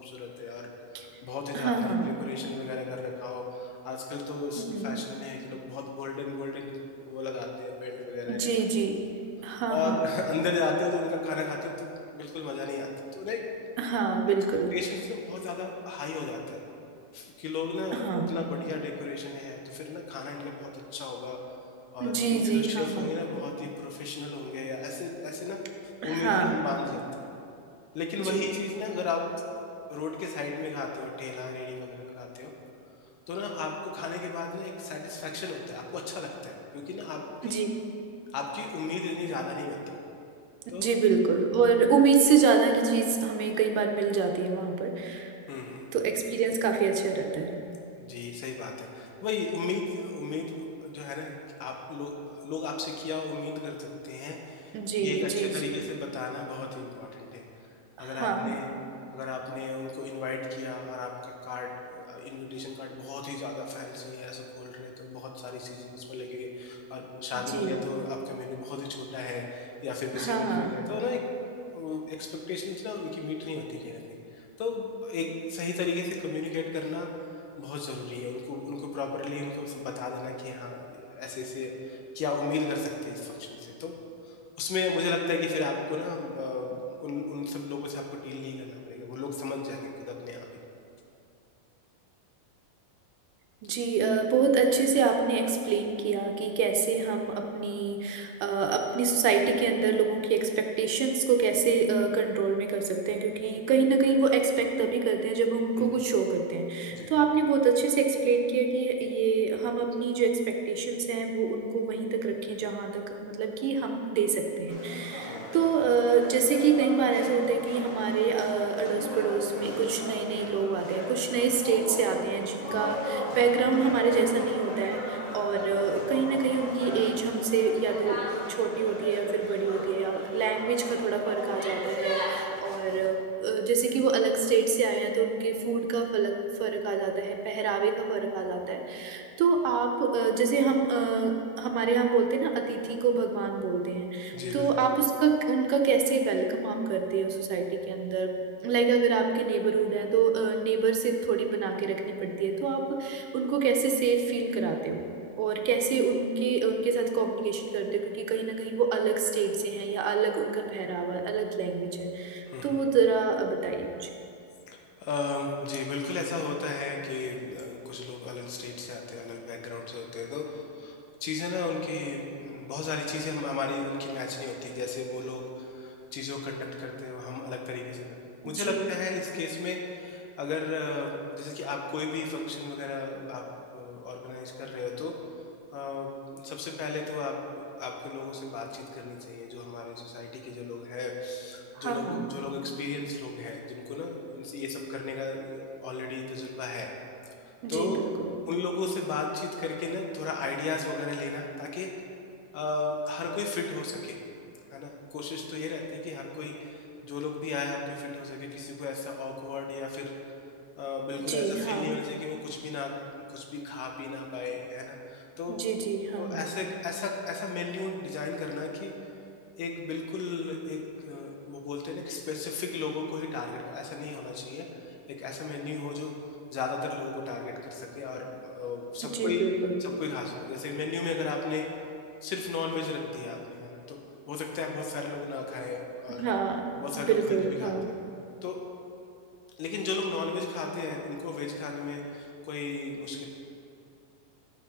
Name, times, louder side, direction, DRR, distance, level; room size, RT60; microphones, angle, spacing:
voice 1, 0.0-6.7 7.0-8.5 9.7-13.4 14.7-16.6 17.1-21.6 21.9-27.0 27.9-29.3 29.6-32.5 33.3-37.6 38.3-40.0 40.7-40.9 45.5-45.9 48.0-57.5 58.0-58.7 59.1-71.2 71.7-74.0 74.3-83.9 84.3-90.5 105.8-105.9 106.9-107.1 115.2-115.5 144.3-144.9 162.5-162.8 164.7-178.2 178.4-183.5 183.7-185.1 185.7-196.9 197.7-198.0 198.5-201.9 202.5-204.2 204.7-210.3 210.8-215.6 216.2-218.9 219.6-226.1 226.5-229.4 229.8-231.7 232.2-234.0 234.3-236.2 236.8-238.0 238.4-238.6 239.6-243.3, left 4 dB, 80° left, 2 dB, 2.5 m, -35 dB
voice 2, 1.5-2.1 4.6-4.9 8.3-9.0 9.4-10.0 13.8-14.7 17.9-18.4 22.0-23.1 26.0-26.6 28.2-28.5 37.4-37.7 40.8-45.4 45.9-47.5 54.7-55.7 58.0-58.7 67.3-67.8 70.1-70.9 93.6-128.2 128.6-136.3 136.6-148.3 148.6-155.1 155.4-164.1 178.4-178.9 191.8-192.3 197.6-198.3 211.3-211.9 215.5-216.4 229.0-229.7 236.2-236.7 236.9-237.9, right 5 dB, 80° right, 4 dB, 2.3 m, -26 dB
sound 1, 114.7-133.1, left 1 dB, 35° left, 0.7 m, -37 dB
13.0 x 6.6 x 4.2 m, 2.6 s
omnidirectional pair, 3.8 m